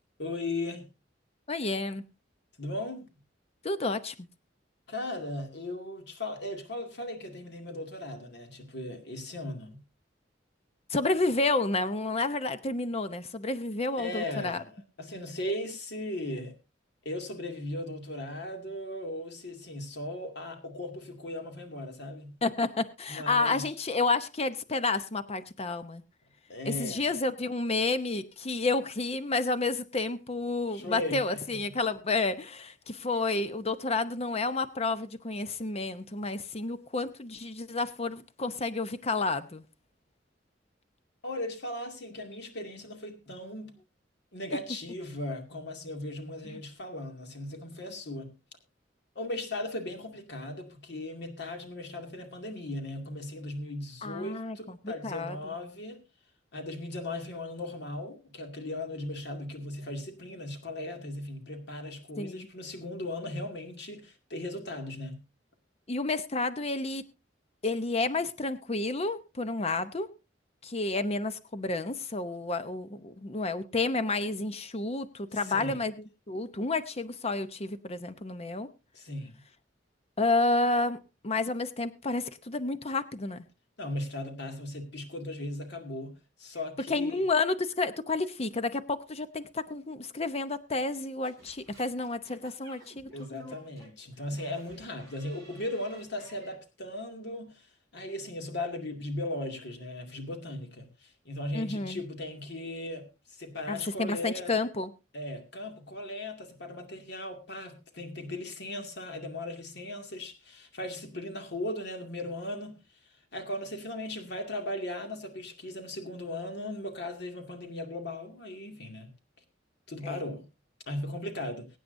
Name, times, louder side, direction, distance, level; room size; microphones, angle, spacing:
voice 1, 0.2-0.9 2.6-3.0 4.9-9.8 14.0-14.7 15.0-16.5 17.0-22.4 23.1-23.7 26.5-27.1 30.7-31.6 41.2-43.7 44.3-48.3 49.2-56.0 56.5-65.2 75.3-75.8 78.9-79.4 83.8-87.2 93.1-104.5 105.1-112.8 113.3-119.1 119.9-120.5 120.9-121.7, left 1 dB, 65° left, 2.3 m, -37 dB
voice 2, 1.5-2.0 3.6-4.3 10.9-14.6 22.4-26.0 26.6-39.6 46.4-46.6 54.0-55.4 62.2-62.5 65.9-67.0 67.6-70.1 70.6-78.7 80.2-83.4 86.9-93.5 101.5-102.0 103.7-104.9 120.0-120.2, left 3 dB, 35° left, 0.8 m, -30 dB
Singing / Scratching (performance technique), 91.2-96.5, right 1 dB, 20° left, 6.4 m, -55 dB
23.0 x 9.2 x 2.6 m
head